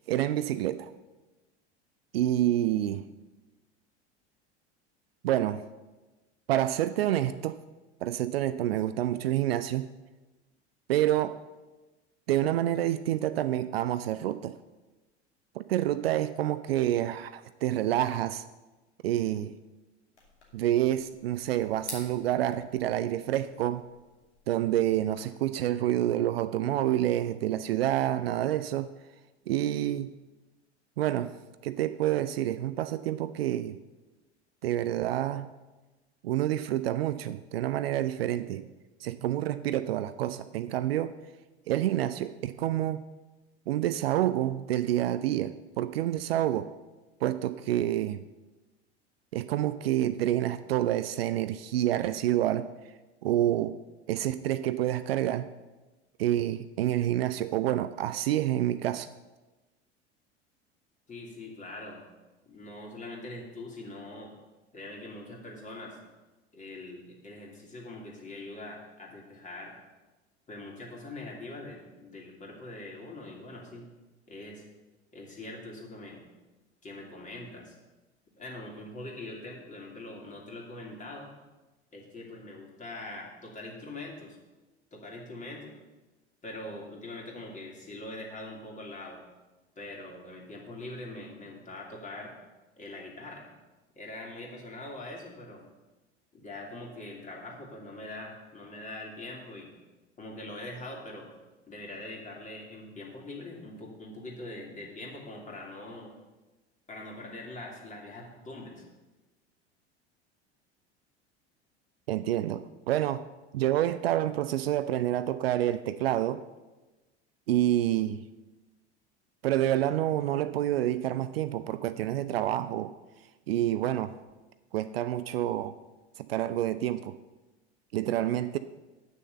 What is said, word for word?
Era en bicicleta. Y bueno, para serte honesto, para serte honesto, me gusta mucho el gimnasio, pero de una manera distinta también amo hacer ruta. Porque ruta es como que ah, te relajas, eh, ves, no sé, vas a un lugar a respirar aire fresco, donde no se escucha el ruido de los automóviles, de la ciudad, nada de eso. Y bueno, ¿qué te puedo decir? Es un pasatiempo que de verdad uno disfruta mucho, de una manera diferente. O sea, es como un respiro a todas las cosas. En cambio, el gimnasio es como un desahogo del día a día. ¿Por qué un desahogo? Puesto que es como que drenas toda esa energía residual o ese estrés que puedas cargar eh, en el gimnasio. O bueno, así es en mi caso. Sí, sí, claro. No solamente eres tú, sino créeme que muchas personas. El, el ejercicio como que sí ayuda a despejar pues muchas cosas negativas de- del cuerpo de uno. Y bueno, sí, es, es cierto eso que me, que me comentas. Bueno, un hobby que yo tengo, que no te lo, no te lo he comentado, es que pues me gusta tocar instrumentos, tocar instrumentos, pero últimamente como que sí lo he dejado un poco al lado, pero en mis tiempos libres me, me gustaba tocar eh, la guitarra. Era muy apasionado a eso, pero ya como que el trabajo pues no me da, no me da el tiempo y como que lo he dejado, pero debería dedicarle en tiempos libres un, po- un poquito de, de tiempo como para no, para no perder las, las viejas costumbres. Entiendo. Bueno, yo estaba en proceso de aprender a tocar el teclado y pero de verdad no, no le he podido dedicar más tiempo por cuestiones de trabajo y bueno, cuesta mucho sacar algo de tiempo. Literalmente.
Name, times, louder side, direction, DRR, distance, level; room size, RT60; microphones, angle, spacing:
voice 1, 0.1-0.9 2.1-3.0 5.2-5.6 6.5-7.6 8.0-9.9 10.9-11.4 12.3-14.6 15.6-18.4 19.0-19.6 20.5-23.8 24.5-28.9 29.5-30.1 31.0-31.3 31.6-33.8 34.6-35.5 36.2-38.7 39.0-41.1 41.7-43.0 43.7-46.7 47.2-48.2 49.3-52.7 53.2-53.8 54.1-55.5 56.2-59.1 112.1-113.2 113.5-116.4 117.5-118.2 119.4-122.9 123.5-124.1 124.7-125.7 126.2-127.1 127.9-128.6, right 13 dB, 60° right, 13 dB, 0.5 m, -28 dB
sound 1, 20.2-25.2, left 3 dB, 75° left, 2.5 m, -49 dB
voice 2, 61.1-62.0 62.5-64.3 64.7-66.0 66.5-69.7 70.5-73.9 74.3-74.6 75.1-76.2 76.8-77.7 78.3-81.3 81.9-84.4 84.9-85.8 86.4-89.2 89.8-92.3 92.8-93.5 94.0-95.6 96.3-99.7 100.2-101.3 101.7-106.1 106.9-108.8, left 2 dB, 20° left, -2 dB, 2.9 m, -43 dB
9.2 x 6.6 x 6.7 m, 1.1 s
figure-of-eight pair, 75°, 34 cm